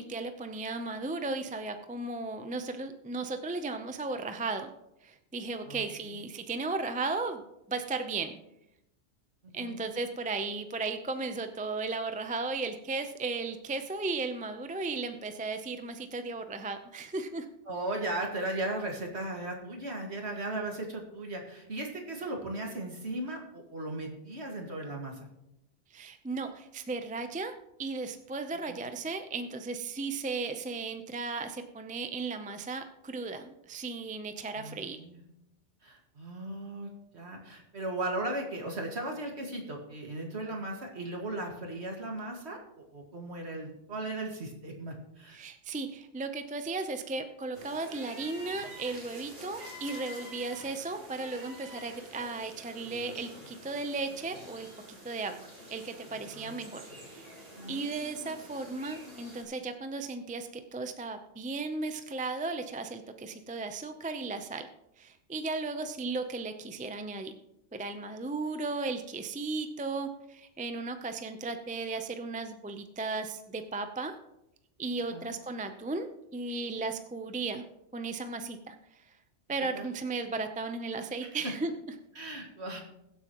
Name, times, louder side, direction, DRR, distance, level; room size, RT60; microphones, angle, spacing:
voice 1, 0.0-4.7 5.0-7.4 7.7-8.4 9.5-17.5 25.9-27.5 27.8-35.0 45.3-55.3 55.7-56.8 57.1-57.2 57.7-64.7 65.0-67.3 67.7-74.1 74.8-77.6 77.9-78.8 79.5-81.7, right 3 dB, 10° right, 8 dB, 0.5 m, -35 dB
voice 2, 5.6-6.2 9.4-9.8 17.7-25.2 28.7-28.8 34.5-35.2 35.8-42.6 42.9-45.5 56.3-56.5 57.5-57.8 75.1-75.3 79.7-79.9 81.2-81.4 82.2-82.8, right 2 dB, 65° right, 1 dB, 2.3 m, -37 dB
Seaside country path with bird-song and walkers, 47.5-59.4, equal, 80° right, 3.4 m, -48 dB
21.0 x 7.9 x 3.1 m, 0.85 s
omnidirectional pair, 1.2 m